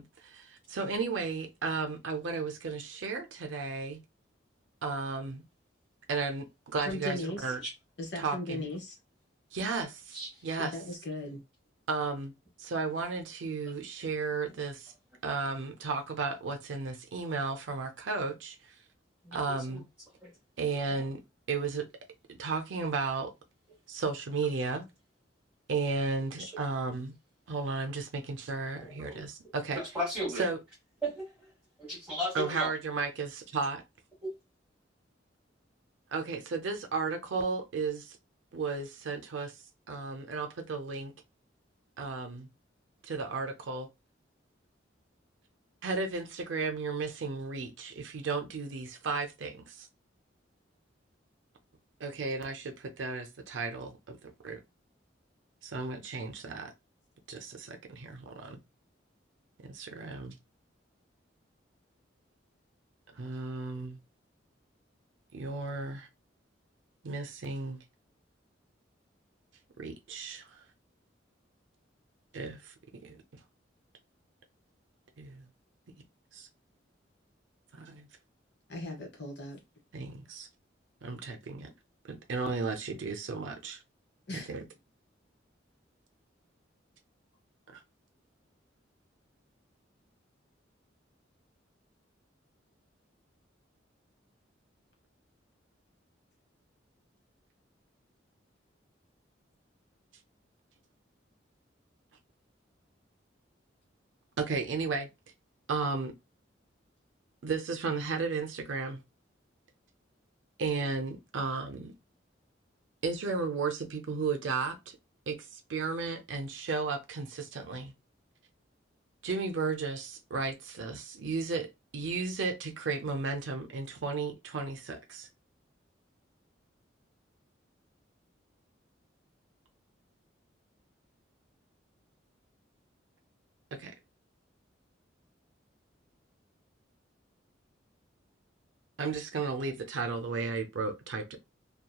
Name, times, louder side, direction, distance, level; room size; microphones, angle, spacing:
voice 1, 0.0-4.0 4.8-5.4 6.1-7.6 8.1-8.6 9.5-10.8 11.9-12.3 12.6-14.9 15.2-18.8 19.3-19.9 20.6-21.2 21.5-21.9 22.3-23.3 23.9-24.8 25.7-27.2 27.5-29.8 30.4-30.6 32.3-33.8 36.1-38.2 38.5-41.1 42.0-42.5 43.0-43.9 45.8-49.9 52.0-54.2 54.4-54.6 55.6-56.7 57.3-58.6 59.6-60.3 63.1-64.0 65.3-66.1 67.0-67.8 69.8-70.6 72.3-72.7 73.0-73.2 75.2-75.4 76.3-76.5 77.7-78.1 79.9-80.5 81.0-81.7 82.1-83.8 84.3-84.6 87.7-87.8 104.4-105.1 105.7-106.1 107.4-109.0 110.6-111.9 113.0-114.8 115.3-117.9 119.2-121.7 121.9-125.3 133.7-133.9 139.0-141.4, right 4 dB, 80° right, 0.5 m, -34 dB
voice 2, 6.8-7.5 8.0-8.9 10.6-11.4 78.7-79.6 84.3-84.5, left 1 dB, 60° left, 1.1 m, -37 dB
voice 3, 28.8-29.2 29.7-30.4 31.0-31.2 31.8-32.7 34.2-34.3, equal, 10° right, 1.1 m, -35 dB
2.8 x 2.3 x 2.2 m
head